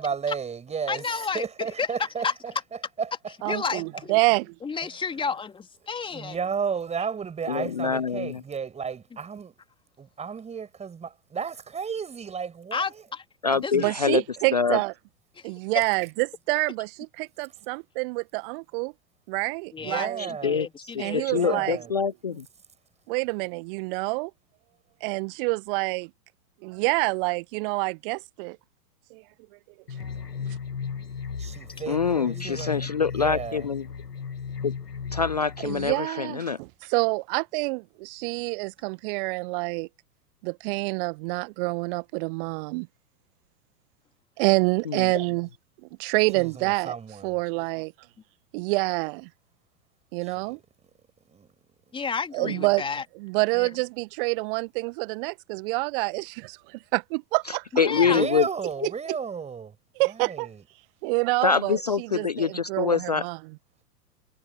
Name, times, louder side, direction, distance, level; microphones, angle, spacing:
voice 1, 0.0-1.0 1.3-3.1 3.5-3.8 6.1-9.5 10.0-13.0 19.8-20.6 21.3-21.9 31.4-32.8 33.1-33.7 46.3-47.4 50.2-50.6 51.3-51.5 58.0-59.7 60.1-60.6, right 6 dB, 15° right, 5.9 m, -33 dB
voice 2, 0.9-1.4 1.8-1.9 2.2-2.3 3.5-4.2 4.6-6.4 12.7-13.2 13.5-13.9 19.7-21.3 21.5-21.6 32.3-32.5 51.9-53.0 53.6-53.7 57.7-58.2, left 5 dB, 10° left, 2.6 m, -31 dB
voice 3, 3.4-4.5 13.7-14.9 15.4-18.9 19.3-20.3 21.0-21.8 23.1-24.3 25.0-26.1 26.6-28.6 29.1-29.2 30.0-30.1 35.6-39.9 40.4-42.9 44.4-45.5 45.8-46.9 47.2-47.9 48.5-49.3 50.1-50.6 52.3-52.8 53.2-57.6 59.9-60.5 61.0-63.4, right 28 dB, 35° right, 1.7 m, -27 dB
voice 4, 7.5-8.4 13.4-14.2 14.5-14.8 20.4-20.7 20.9-22.4 31.9-33.9 34.6-34.7 35.1-36.6 44.9-45.0 52.4-52.5 57.8-58.4 61.4-63.2, left 5 dB, 30° left, 0.3 m, -25 dB
sound 1, 29.9-35.9, left 6 dB, 80° left, 1.7 m, -35 dB
figure-of-eight pair, 105°, 47 cm